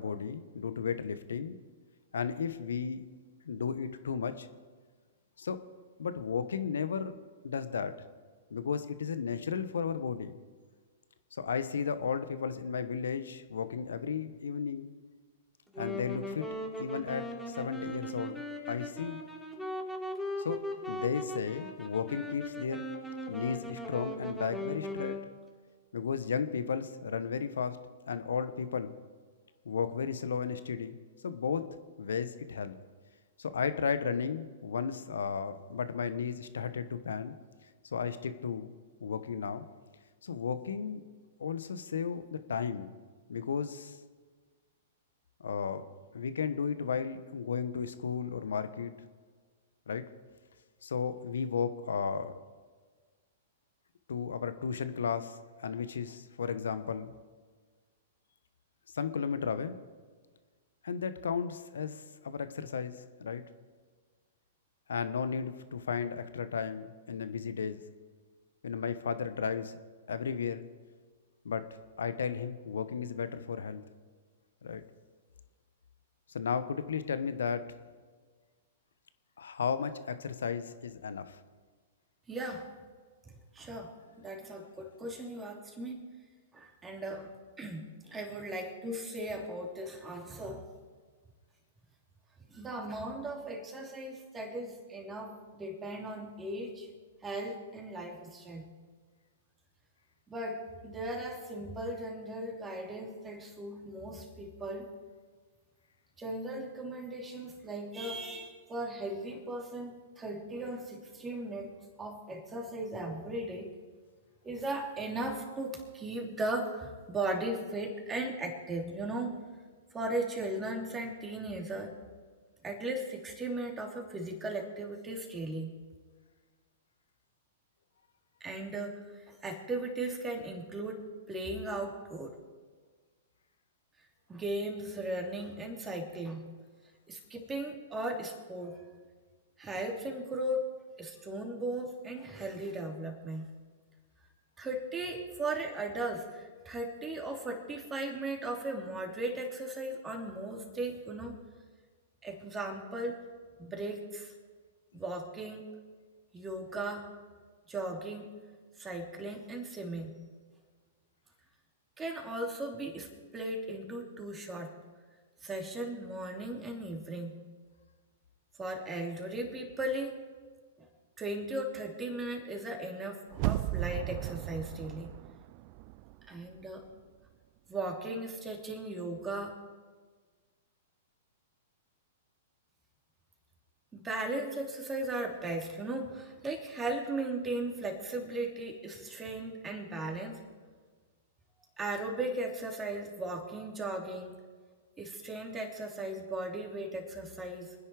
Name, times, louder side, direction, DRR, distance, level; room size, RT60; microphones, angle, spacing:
voice 1, 0.0-1.6 2.1-3.0 3.4-4.5 5.4-5.6 6.0-7.2 7.4-8.0 8.5-10.3 11.3-14.9 15.8-16.5 16.8-18.4 18.7-19.2 20.4-22.9 23.3-25.2 25.9-27.8 28.1-29.0 29.6-32.8 33.4-37.3 37.9-38.7 39.0-39.7 40.2-41.0 41.4-42.9 43.3-44.0 45.4-45.9 46.1-48.9 49.9-50.1 50.8-52.3 54.1-57.1 58.9-59.8 60.8-63.4 64.9-67.8 68.6-69.8 70.1-70.6 71.4-73.8 74.6-74.8 76.3-77.7 79.4-81.4, left 6 dB, 75° left, 12 dB, 1.0 m, -34 dB
Wind instrument woodwind instrument, 15.7-25.3, left 1 dB, ahead, 2.6 m, -39 dB
voice 2, 82.3-82.6 83.2-83.9 84.2-86.0 86.5-87.3 87.6-90.6 92.5-96.9 97.2-98.7 100.3-104.9 106.2-113.7 114.4-119.4 119.9-121.9 122.6-125.7 128.4-132.4 134.3-136.5 137.1-138.8 139.6-140.7 141.0-143.5 144.6-151.4 152.2-153.1 153.6-154.3 154.9-155.7 156.3-157.1 157.7-158.3 158.8-160.2 162.0-163.1 163.3-164.7 165.4-167.4 168.6-170.2 170.8-170.9 171.2-175.1 176.3-176.8 177.7-179.6 183.9-190.4 191.8-194.4 195.0-197.7, right 1 dB, 15° right, 1 dB, 3.2 m, -37 dB
sound 1, 173.3-176.3 176.6-176.7, right 19 dB, 45° right, 0.4 m, -35 dB
26.5 x 10.0 x 4.8 m, 1.5 s
hypercardioid pair, 110°, 0 cm